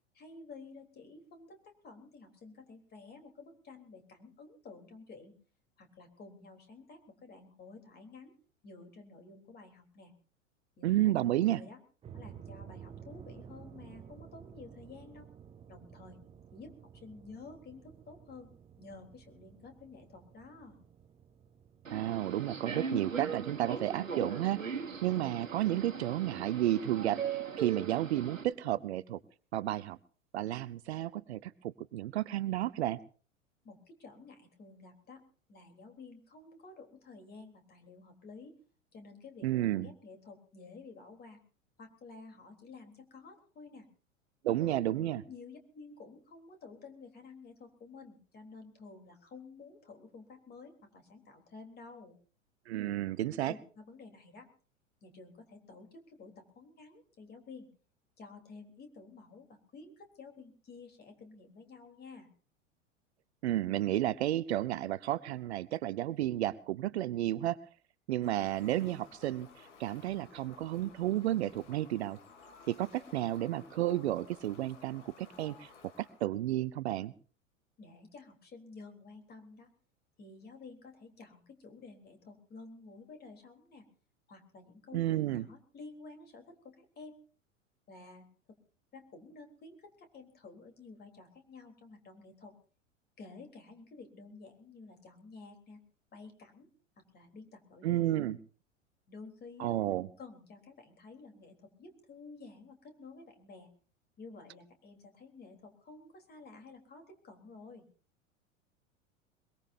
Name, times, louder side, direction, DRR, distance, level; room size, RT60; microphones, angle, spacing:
voice 1, 0.1-5.3 5.8-8.3 8.6-10.1 10.8-11.8 12.1-15.3 15.7-16.2 16.5-18.5 18.8-20.8 33.6-35.2 35.5-38.6 38.9-41.4 41.8-43.9 44.6-44.9 45.3-52.2 53.4-54.5 55.0-57.7 58.2-62.3 77.8-79.7 80.2-83.9 84.3-87.2 87.9-88.6 88.9-92.6 93.2-95.8 96.1-96.7 97.1-97.9 99.1-99.7 100.2-103.7 104.2-107.8, left 3 dB, 25° left, 5 dB, 3.7 m, -52 dB
voice 2, 10.8-11.6 21.9-29.2 29.5-30.0 30.3-33.0 39.4-39.9 44.4-45.2 52.7-53.5 63.4-67.6 68.1-72.2 72.7-75.7 76.0-77.1 84.9-85.4 97.8-98.4 99.6-100.1, right 14 dB, 55° right, 18 dB, 0.7 m, -32 dB
sound 1, 12.0-27.2, right 8 dB, 15° right, 0.8 m, -54 dB
Subway metro underground, 21.8-28.4, right 6 dB, 80° right, 1.5 m, -39 dB
Fowl, 68.2-76.2, left 5 dB, 65° left, 3.2 m, -57 dB
22.5 x 22.5 x 2.7 m, 0.40 s
figure-of-eight pair, 90°, 38 cm